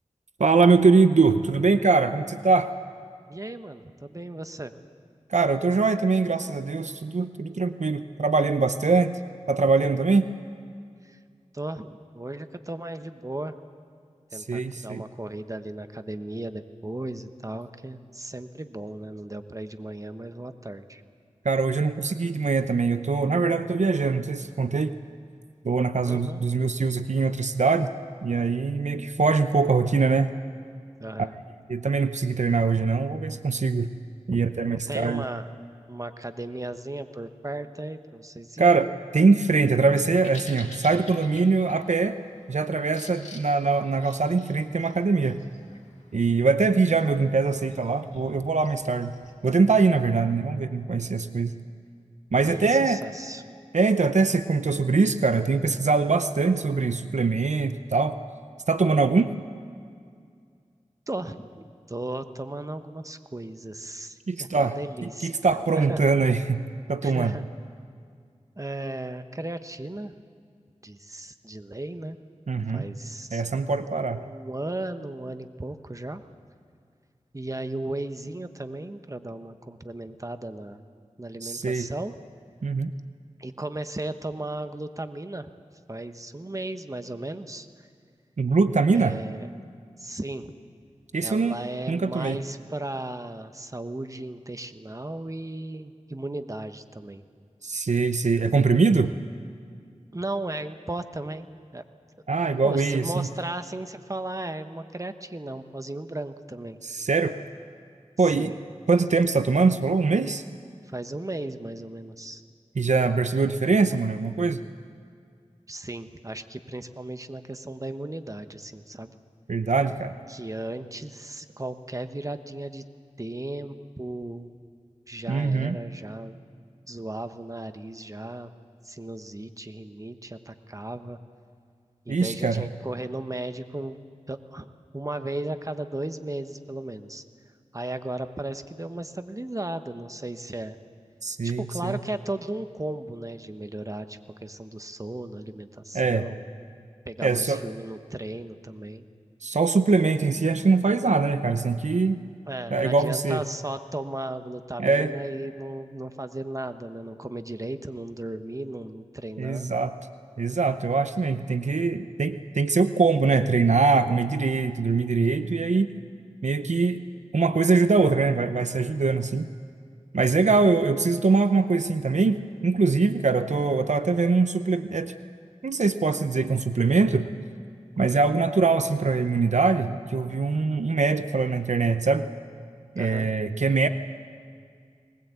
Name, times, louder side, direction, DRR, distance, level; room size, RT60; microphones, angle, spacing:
voice 1, 0.4-2.7 5.3-9.1 9.5-10.3 14.3-15.0 21.4-24.9 25.6-27.9 28.2-30.3 31.2-31.3 31.7-33.9 34.3-35.2 38.6-38.9 39.1-42.2 42.5-45.4 46.1-49.2 49.4-51.5 52.3-53.0 53.7-58.2 58.7-59.3 64.3-64.7 65.0-66.6 66.9-67.4 72.5-72.9 73.3-74.2 81.4-81.9 82.6-82.9 88.4-89.2 91.1-91.6 91.9-92.4 97.6-99.1 102.3-103.3 106.8-107.3 108.2-108.5 108.9-110.4 112.8-114.6 119.5-120.1 125.3-125.8 132.1-132.7 141.2-142.0 145.9-146.3 147.2-147.6 149.4-152.2 152.7-153.4 154.8-155.1 159.4-159.9 160.4-165.9 166.4-167.0 167.3-169.5 170.1-172.4 172.6-175.1 175.6-177.3 178.0-182.3 183.0-183.9, right 4 dB, 80° right, 10 dB, 0.7 m, -23 dB
voice 2, 3.3-4.7 11.0-11.2 11.5-13.5 14.3-21.0 26.0-26.4 31.0-31.3 34.3-35.5 35.9-38.8 52.4-53.6 61.1-65.3 65.7-66.0 67.0-67.4 68.6-70.1 70.8-72.2 72.7-73.4 74.2-76.2 77.3-80.8 81.2-82.1 83.4-85.5 85.9-87.9 88.9-89.5 90.0-90.5 91.2-97.2 100.1-101.5 101.7-101.8 102.6-106.8 108.2-108.6 110.9-112.4 115.7-119.2 120.3-122.8 123.2-124.6 125.1-126.3 126.9-128.5 128.8-131.2 132.1-134.0 134.3-137.2 137.7-140.8 141.4-146.5 147.0-149.0 152.4-159.7 183.0-183.3, right 1 dB, 25° right, 9 dB, 1.1 m, -35 dB
Bird vocalization bird call bird song, 39.9-49.3, left 2 dB, 80° left, 2.3 m, -49 dB
20.5 x 20.0 x 8.2 m, 2.2 s
wide cardioid pair, 50°, 12 cm